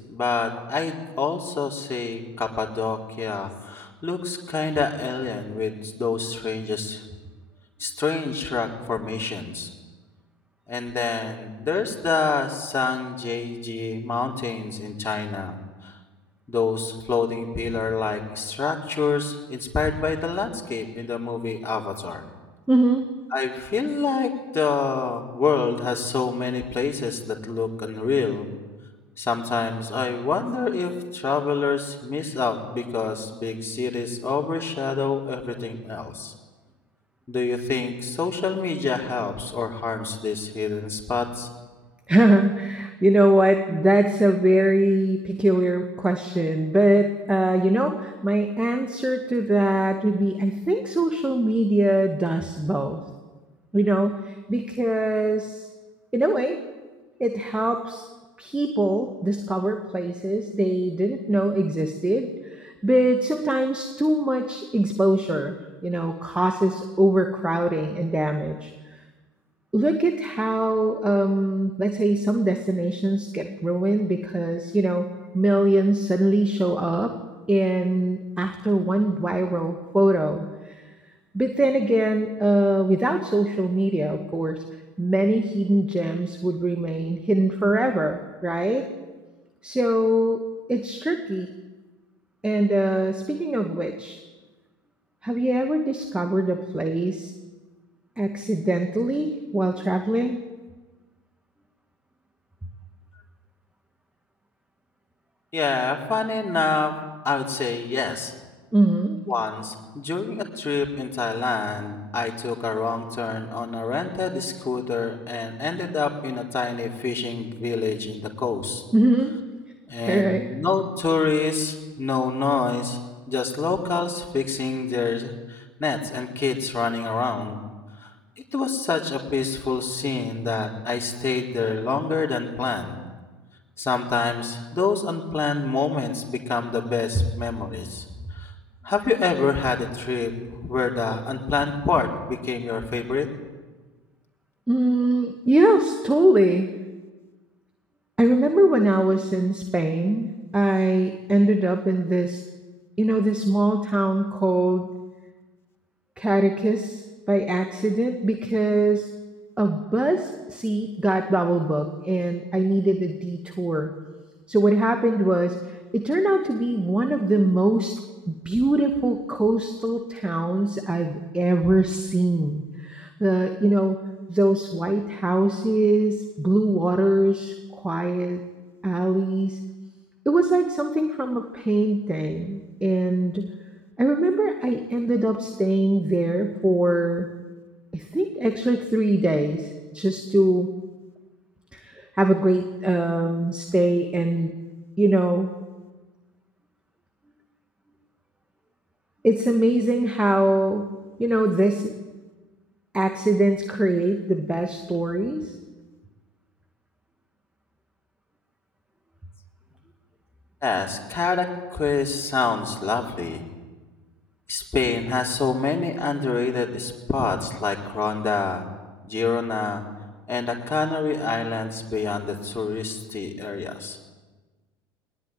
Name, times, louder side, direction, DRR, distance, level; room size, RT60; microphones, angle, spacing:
voice 1, 0.1-7.0 7.8-9.7 10.7-15.9 16.5-22.2 23.3-28.5 29.2-36.3 37.3-41.5 105.5-106.9 107.2-108.3 109.3-118.8 119.9-123.0 123.3-127.6 128.0-128.1 128.5-133.0 133.8-138.0 138.3-138.5 138.8-143.3 210.6-211.5 211.7-213.4 214.5-218.7 219.1-219.8 220.3-224.0, left 5 dB, 20° left, 0 dB, 4.5 m, -26 dB
voice 2, 22.7-23.1 42.1-53.0 53.7-55.7 56.1-56.6 57.2-58.1 58.4-69.0 69.7-75.1 75.3-77.1 77.5-80.8 81.3-84.6 85.0-88.8 89.6-90.4 90.7-91.5 92.4-94.2 95.2-97.3 98.2-100.4 108.7-109.2 118.9-119.3 120.0-120.5 144.7-146.7 148.2-152.4 153.0-154.9 156.2-159.1 159.6-163.9 164.5-167.9 168.3-174.0 174.3-178.4 178.8-179.6 180.3-183.5 184.0-187.3 187.9-190.7 191.7-194.5 195.0-195.5 199.2-200.9 201.2-201.9 202.9-205.6, right 1 dB, 10° right, 6 dB, 2.2 m, -22 dB
23.0 x 20.0 x 9.2 m, 1.3 s
figure-of-eight pair, 70°, 12 cm